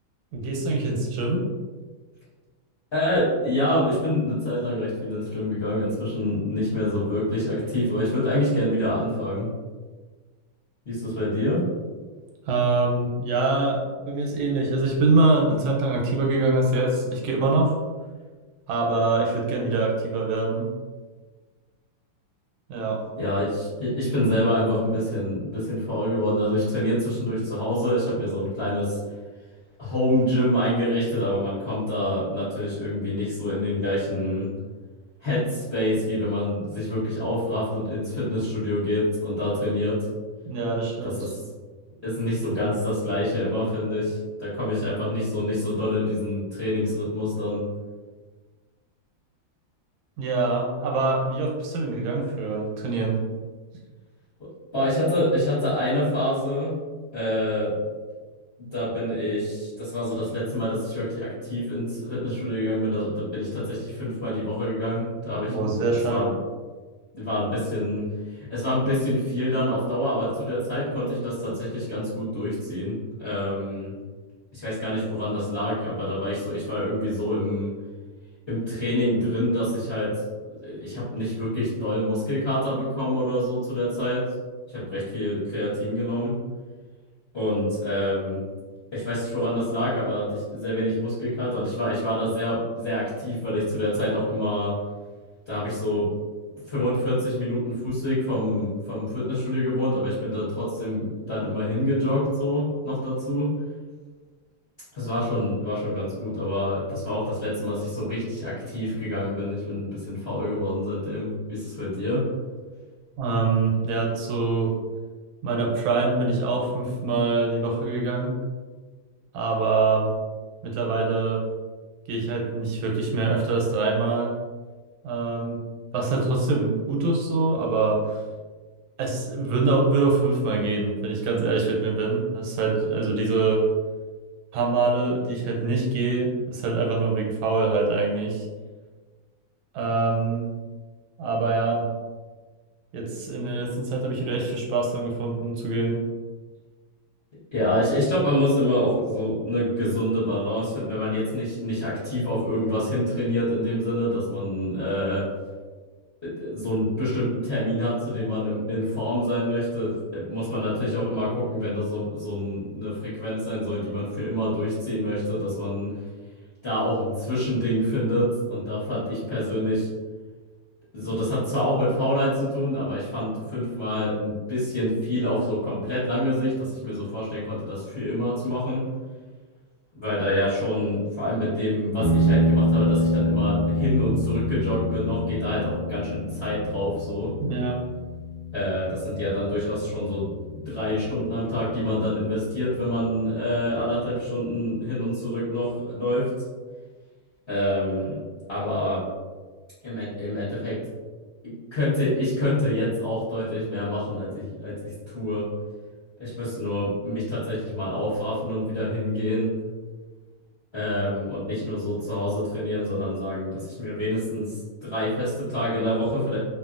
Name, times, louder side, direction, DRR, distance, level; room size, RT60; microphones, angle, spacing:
voice 1, 0.3-1.4 12.5-17.7 18.7-20.7 22.7-23.0 40.5-41.2 50.2-53.2 65.4-66.2 113.2-114.7 115.4-118.3 119.3-120.1 120.6-121.4 122.1-124.3 125.0-125.6 125.9-128.2 129.0-133.6 134.5-138.5 139.7-140.5 141.2-141.9 142.9-146.0 187.4-187.8, right 3 dB, 85° right, -1 dB, 1.5 m, -24 dB
voice 2, 2.9-9.5 10.8-11.6 23.2-29.0 29.8-34.5 35.2-40.0 41.0-41.4 42.0-47.6 54.7-56.7 57.1-57.7 58.6-66.3 67.1-73.9 74.5-77.7 78.5-80.1 80.6-84.2 84.7-86.3 87.3-88.4 88.9-94.7 95.5-96.1 96.7-103.5 104.9-112.2 147.5-155.2 156.2-165.9 166.6-169.9 170.9-178.9 179.9-187.3 188.5-190.2 190.5-196.3 197.5-198.2 198.5-199.0 199.8-200.8 201.4-205.4 206.2-209.5 210.7-216.4, left 1 dB, 40° left, -12 dB, 0.9 m, -26 dB
sound 1, 182.0-191.0, equal, 70° left, 0.9 m, -26 dB
2.9 x 2.6 x 2.4 m, 1.4 s
omnidirectional pair, 2.2 m